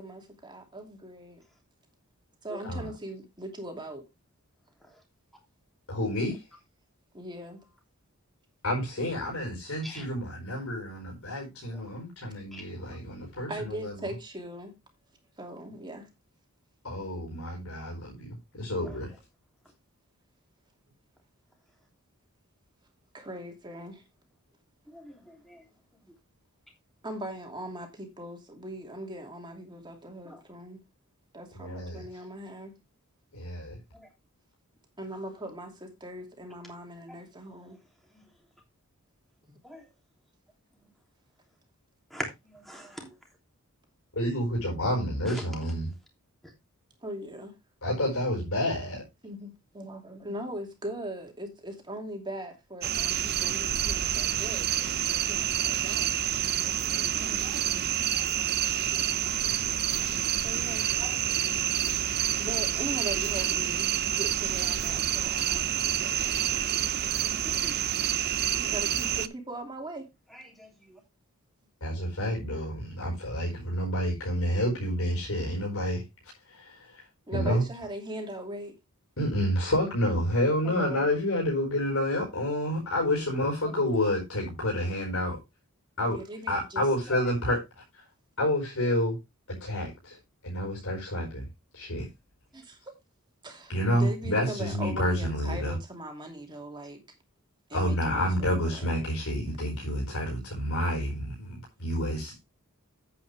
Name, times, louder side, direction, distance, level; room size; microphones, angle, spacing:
voice 1, 0.0-1.4 2.4-4.0 7.1-7.6 13.5-14.8 15.4-16.1 23.1-24.0 27.0-30.8 31.3-32.7 35.0-37.8 39.4-39.6 47.0-47.6 49.2-56.1 56.6-57.4 60.4-60.9 62.4-66.4 68.6-70.1 77.3-78.8 80.6-81.1 86.1-86.9 92.5-92.9 93.4-97.0 97.7-98.9, right 1 dB, 20° right, 2.7 m, -40 dB
voice 2, 5.9-6.4 8.6-14.1 16.8-18.3 18.5-19.1 31.5-32.1 33.3-33.8 44.1-45.9 47.8-49.0 71.8-76.0 76.5-76.9 77.3-77.6 79.2-85.4 86.0-86.2 86.5-87.6 88.4-89.2 89.5-90.2 90.4-91.4 91.7-92.1 93.7-95.7 97.7-102.4, equal, 65° left, 4.9 m, -29 dB
voice 3, 24.9-25.3 39.6-39.8 42.1-42.3 42.7-43.0 57.4-57.7 58.1-58.3 59.2-59.4 61.0-61.1 67.4-67.8 70.6-70.7, equal, ahead, 3.1 m, -41 dB
sound 1, 52.8-69.3, right 10 dB, 45° right, 0.6 m, -28 dB
9.6 x 8.6 x 3.4 m
head